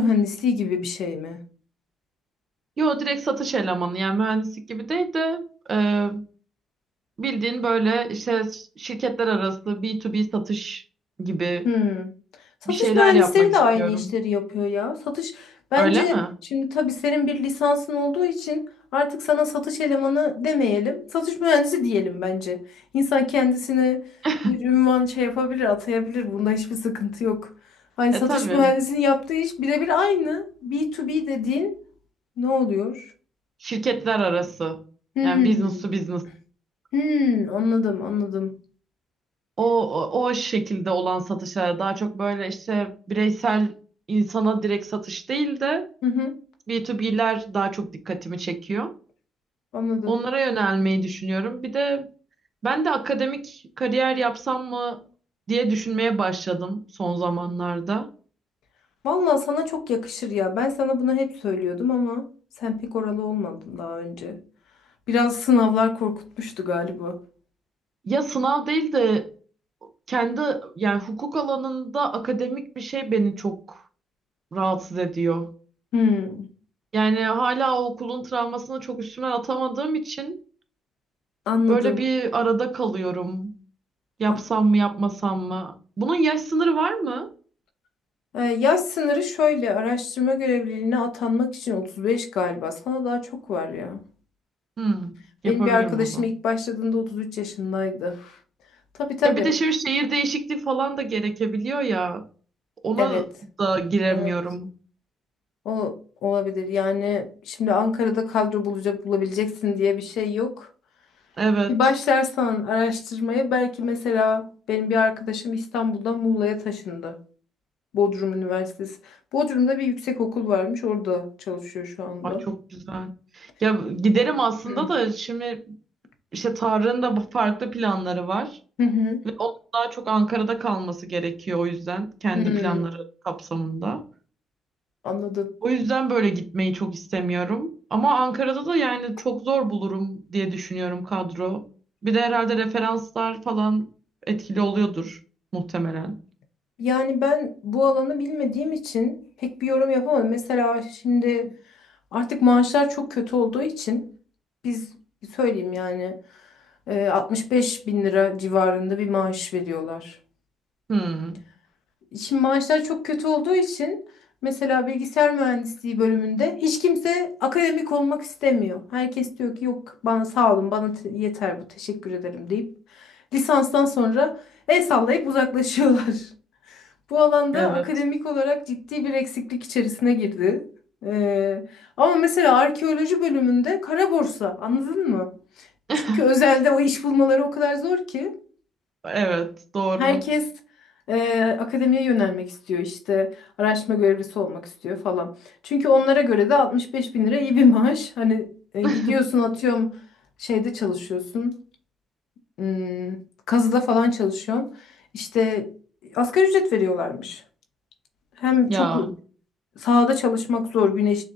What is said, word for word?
Mühendisliği gibi bir şey mi? Yo, direkt satış elemanı, yani mühendislik gibi değil de e, bildiğin böyle işte şirketler arası B to B satış gibi Hmm. bir Satış şeyler mühendisleri yapmak de aynı istiyorum. işleri yapıyor ya. Satış Öyle bence mi? şimdi tabii senin bir lisansın olduğu için artık sana satış elemanı demeyelim. Satış mühendisi diyelim bence. İnsan kendisine bir ünvan şey yapabilir, atayabilir. Bunda hiçbir sıkıntı yok. Hani E satış tabii. mühendisinin yaptığı iş birebir aynı. B to B dediğin ne oluyor? Şirketler arası. Yani business to Hmm. business. Hmm, anladım, anladım. O, o, o şekilde olan satışlara daha çok böyle işte bireysel insana direkt satış değil de Hı hı, B to B'ler daha çok dikkatimi çekiyor. anladım. Onlara yönelmeyi düşünüyorum. Bir de ben de akademik kariyer yapsam mı diye düşünmeye başladım son zamanlarda. Vallahi sana çok yakışır ya. Ben sana bunu hep söylüyordum ama sen pek oralı olmadın daha önce. Biraz sınavlar korkutmuştu galiba. Ya sınav değil de kendi, yani hukuk alanında akademik bir şey beni çok rahatsız ediyor. Hmm, Yani hala o okulun travmasını çok üstümden atamadığım için böyle anladım. bir arada kalıyorum. Yapsam mı yapmasam mı? Bunun yaş sınırı var mı? Ee, yaş sınırı şöyle araştırma görevliliğine atanmak için otuz beş galiba. Sana daha çok var ya. Hmm, Benim bir yapabilirim o arkadaşım zaman. ilk başladığında otuz üç yaşındaydı. Tabii Ya bir de tabii. şimdi şehir değişikliği falan da gerekebiliyor ya. Ona Evet. da Evet. giremiyorum. O olabilir. Yani şimdi Ankara'da kadro bulacak bulabileceksin diye bir şey yok. Bir Evet. başlarsan araştırmaya belki mesela benim bir arkadaşım İstanbul'dan Muğla'ya taşındı. Bodrum Üniversitesi. Bodrum'da bir yüksekokul varmış. Orada çalışıyor şu Ay anda. çok güzel. Ya giderim aslında Hı da şimdi işte Tarık'ın da bu farklı planları var. hı. Hı. Ve o daha çok Ankara'da kalması gerekiyor o yüzden. Kendi Hı. planları kapsamında. Anladım. O yüzden böyle gitmeyi çok istemiyorum. Ama Ankara'da da yani çok zor bulurum diye düşünüyorum kadro. Bir de herhalde referanslar falan etkili oluyordur muhtemelen. Yani ben bu alanı bilmediğim için pek bir yorum yapamadım. Mesela şimdi artık maaşlar çok kötü olduğu için biz söyleyeyim yani e, altmış beş bin lira civarında bir maaş veriyorlar. Hmm. Şimdi maaşlar çok kötü olduğu için mesela bilgisayar mühendisliği bölümünde hiç kimse akademik olmak istemiyor. Herkes diyor ki yok bana sağ olun bana te- yeter bu teşekkür ederim deyip lisanstan sonra el sallayıp uzaklaşıyorlar. Bu alanda Evet. akademik olarak ciddi bir eksiklik içerisine girdi. Ee, ama mesela arkeoloji bölümünde kara borsa anladın mı? Çünkü özelde o iş bulmaları o kadar zor ki. Evet, doğru. Herkes e, akademiye yönelmek istiyor işte araştırma görevlisi olmak istiyor falan. Çünkü onlara göre de altmış beş bin lira iyi bir maaş. Hani e, gidiyorsun atıyorum şeyde çalışıyorsun hmm, kazıda falan çalışıyorsun. İşte asgari ücret veriyorlarmış. Hem çok Ya sahada çalışmak zor güneş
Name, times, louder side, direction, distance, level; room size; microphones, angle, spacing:
voice 1, 0.0-1.4 11.6-12.1 12.7-16.1 16.5-18.6 18.9-22.6 22.9-24.0 24.5-27.5 28.0-31.7 32.4-33.1 35.2-35.8 36.9-38.5 46.0-46.3 49.7-50.1 59.0-62.2 62.6-64.4 65.1-67.1 75.9-76.5 81.5-82.0 88.3-94.0 95.5-98.3 99.0-99.5 103.0-103.2 104.1-104.3 105.6-105.9 106.2-110.7 111.7-117.2 117.9-118.9 119.3-122.4 124.7-124.9 128.8-129.2 132.3-132.8 135.0-135.5 146.8-151.5 152.1-154.0 154.6-154.9 155.2-156.2 156.9-160.2 162.1-164.0 164.4-172.7 173.0-174.3 174.7-176.3 176.7-176.8 177.1-180.6 181.0-181.7 182.0-185.3 186.1-188.3 190.0-190.5 191.1-195.3 195.6-199.9 200.4-201.5 202.6-203.2 203.5-204.7 205.1-205.7 206.0-207.4 208.4-209.0 209.8-211.2, left 5 dB, 85° left, 0.8 m, -23 dB
voice 2, 2.8-6.2 7.2-10.8 11.2-11.7 12.7-14.1 15.8-16.3 24.2-24.7 28.1-28.7 33.6-34.8 35.2-36.2 39.6-43.7 44.1-45.9 46.7-48.9 50.1-52.1 52.6-55.0 55.5-58.1 68.0-69.3 70.1-73.8 74.5-75.5 76.9-80.4 81.7-83.6 84.2-87.3 94.8-95.1 95.4-96.3 99.2-102.2 102.8-103.3 103.6-104.7 111.4-111.8 122.2-125.6 126.3-128.6 129.4-132.9 133.2-134.0 135.6-141.7 142.0-143.9 144.3-145.2 145.5-146.2 160.9-161.4 177.5-177.8 185.9-186.2 189.0-190.3 198.8-199.2 208.7-209.1, right 4 dB, 45° right, 0.8 m, -25 dB
6.6 x 2.4 x 2.7 m
cardioid pair, 90°, 0 cm